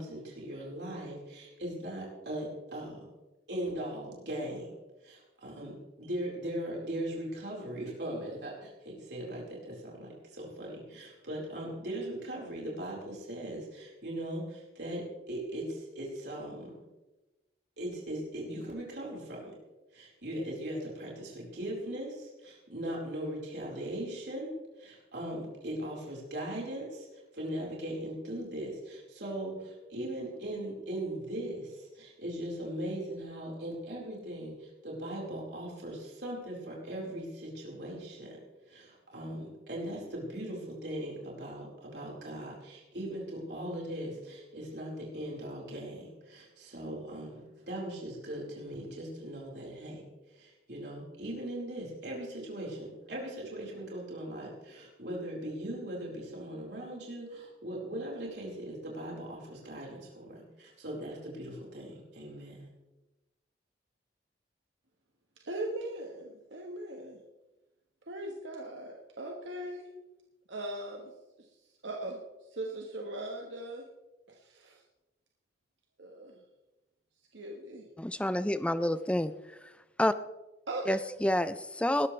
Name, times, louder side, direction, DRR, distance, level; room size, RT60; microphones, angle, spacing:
voice 1, 0.0-3.1 3.5-4.7 5.0-5.7 6.0-16.8 17.8-19.6 19.9-24.5 24.8-38.4 38.7-50.0 50.3-62.7, right 1 dB, 65° right, -3 dB, 4.6 m, -39 dB
voice 2, 65.5-67.2 68.1-69.8 70.5-71.1 71.8-72.2 72.5-73.9 74.3-74.8 76.0-76.3 77.3-77.8 80.7-81.0, right 1 dB, 85° right, 0 dB, 1.5 m, -39 dB
voice 3, 78.0-79.3 79.6-79.7 80.0-80.1 80.9-82.1, left 1 dB, 5° left, 13 dB, 0.5 m, -28 dB
20.5 x 13.0 x 3.3 m, 1.1 s
head